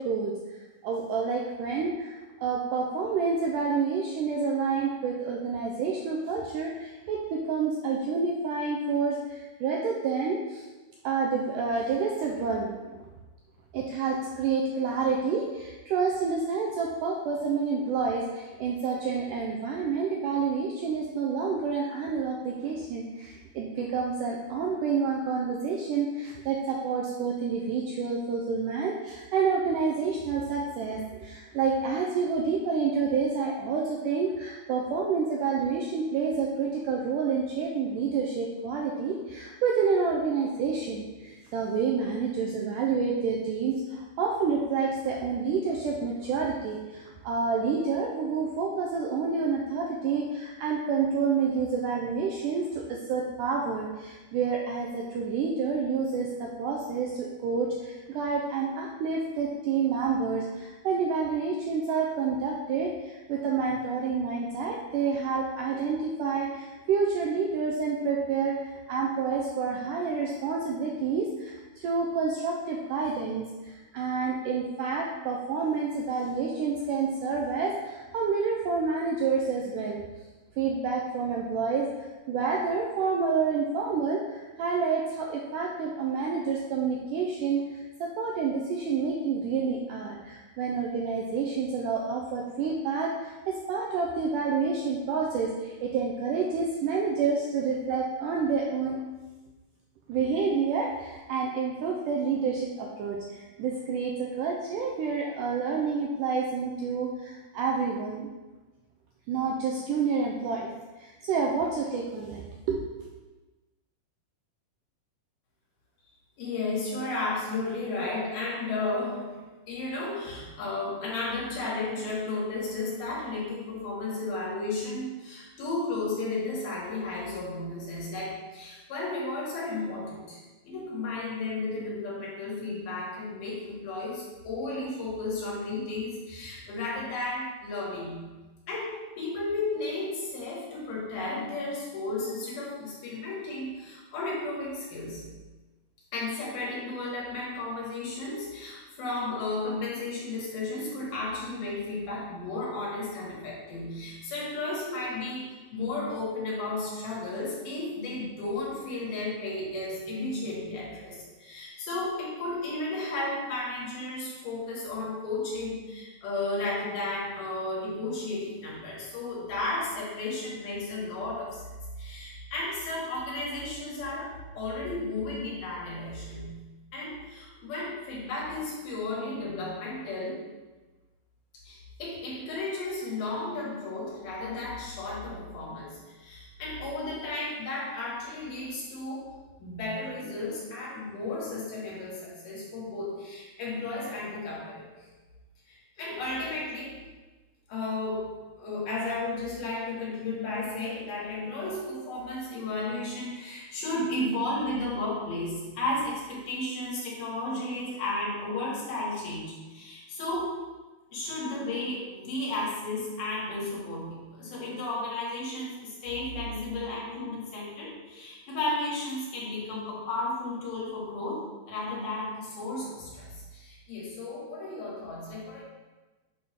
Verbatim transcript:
tools. Uh, uh, like when a performance evaluation is aligned with organizational culture, it becomes a unifying force rather than a div- uh, divisive one. It helps create clarity, trust, and a sense of purpose among employees. In such an environment, evaluation is no longer an annual obligation. It becomes an ongoing conversation that supports both individual fulfillment and organizational success. Like as we go deeper into this, I also think performance evaluation plays a critical role in shaping leadership quality within an organization. The way managers evaluate their teams often reflects their own leadership maturity. A leader who focuses only on authority and control may use evaluations to assert power, whereas a true leader uses the process to coach, guide, and uplift the team members. When evaluations are conducted with a mentoring mindset, they help identify future leaders and prepare employees for higher responsibilities through constructive guidance. And in fact, performance evaluations can serve as a mirror for managers as well. Feedback from employees, whether formal or informal, highlights how effective a manager's communication, support, and decision making really are. When organizations allow offered feedback as part of the evaluation process, it encourages managers to reflect on their own behavior and improve their leadership approach. This creates a culture where uh, learning applies into everyone, not just junior employees. So, yeah, what's your take on that? Yes, you are absolutely right. And uh, you know, uh, another challenge I've noticed is that linking performance evaluation too closely with the salary hikes or bonuses. Like, while rewards are important, you know, combining them with the developmental feedback can make employees overly focused on ratings rather than learning. And people may play it safe to protect their scores instead of experimenting or improving skills, and separating development conversations from uh, compensation discussions could actually make feedback more honest and effective. So employees might be more open about struggles if they don't feel their pay is immediately at risk. So it could even help managers focus on coaching uh, rather than uh, negotiating numbers. So that separation makes a lot of sense, and some organizations are already moving in that direction. And when feedback is purely developmental, it encourages long term growth rather than short term performance. And over the time, that actually leads to better results and more sustainable success for both employees and the company. And ultimately, uh, uh, as I would just like to conclude by saying that employees' performance evaluation should evolve with the workplace as expectations, technologies, and work style change. So, should the way we assess and uh, support people. So, if the organizations stay flexible and human centered, evaluations can become a powerful tool for growth rather than the source of stress. Yes. So, what are your thoughts? Like, what?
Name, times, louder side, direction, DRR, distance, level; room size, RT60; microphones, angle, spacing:
voice 1, 0.0-10.7 11.0-12.7 13.7-80.0 80.6-99.0 100.1-108.3 109.3-110.7 111.0-112.8, right 5 dB, 85° right, -1 dB, 1.9 m, -29 dB
voice 2, 116.4-138.4 138.7-145.3 146.1-171.6 172.0-180.5 181.6-195.1 195.7-197.0 197.7-210.6 211.1-225.6, left 2 dB, 75° left, -5 dB, 3.7 m, -34 dB
8.5 x 5.3 x 3.6 m, 1.2 s
omnidirectional pair, 4.5 m